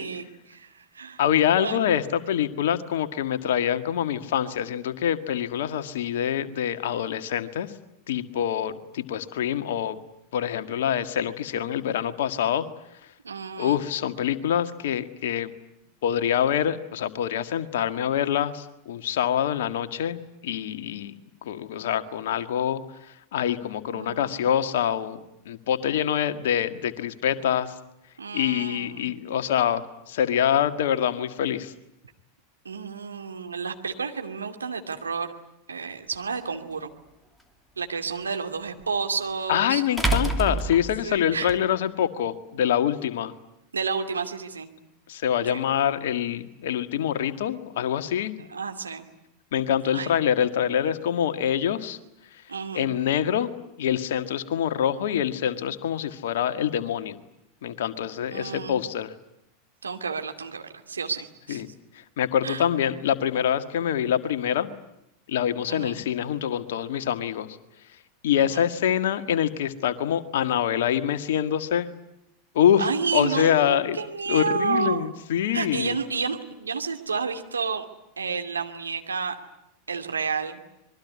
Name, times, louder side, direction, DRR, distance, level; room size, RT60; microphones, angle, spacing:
voice 1, 0.0-1.2 1.6-1.8 13.2-13.8 23.9-24.4 28.2-29.1 32.6-35.3 35.7-36.9 37.8-39.8 41.0-41.5 43.7-44.7 45.5-45.6 48.4-49.1 49.9-50.1 50.8-51.0 52.5-52.9 58.3-58.8 59.8-61.6 62.4-62.7 65.7-66.0 68.4-68.7 72.8-75.1 75.5-77.9 78.2-79.3 79.9-80.6, right 5 dB, 80° right, 5 dB, 2.5 m, -31 dB
voice 2, 1.2-7.7 8.1-10.0 10.3-12.7 13.6-15.5 16.0-21.1 21.4-22.8 23.1-25.2 25.5-27.7 28.3-31.7 39.5-43.3 45.1-48.4 49.5-52.0 52.7-53.5 53.8-57.2 57.6-59.1 61.5-61.7 62.2-64.7 65.3-67.5 68.2-71.9 72.5-74.0 74.3-76.0, left 9 dB, 65° left, 10 dB, 1.8 m, -25 dB
sound 1, 36.1-36.2 38.8-38.9 40.0-41.6, right 2 dB, 5° left, 3.0 m, -26 dB
26.0 x 22.0 x 9.7 m, 0.85 s
figure-of-eight pair, 85°, 0 cm